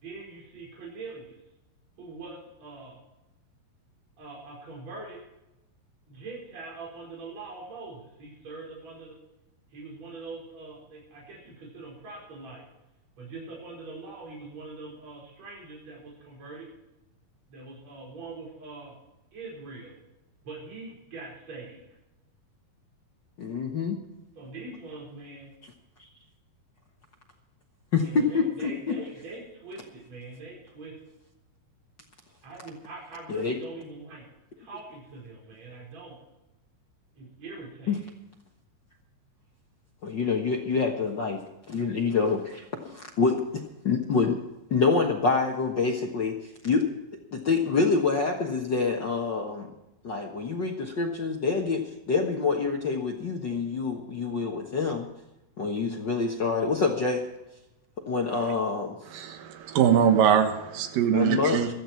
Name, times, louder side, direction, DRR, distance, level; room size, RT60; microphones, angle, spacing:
voice 1, 0.0-1.4 2.0-3.0 4.2-5.2 6.1-9.2 9.7-12.6 13.2-16.7 17.5-18.9 19.3-19.9 20.4-21.9 24.4-25.5 28.0-31.0 32.4-34.3 34.6-36.2 37.1-38.1, right 3 dB, 45° right, -4 dB, 6.1 m, -43 dB
voice 2, 23.4-24.0 27.9-29.0 33.3-33.5 37.9-38.0 40.0-41.4 41.7-44.4 44.7-46.4 46.6-46.9 47.3-49.7 50.0-55.1 55.6-57.2 58.1-58.9 61.1-61.6, left 4 dB, 75° left, 0 dB, 1.0 m, -26 dB
voice 3, 59.1-61.7, right 8 dB, 70° right, 6 dB, 3.0 m, -22 dB
17.5 x 13.5 x 4.6 m, 0.96 s
omnidirectional pair, 4.2 m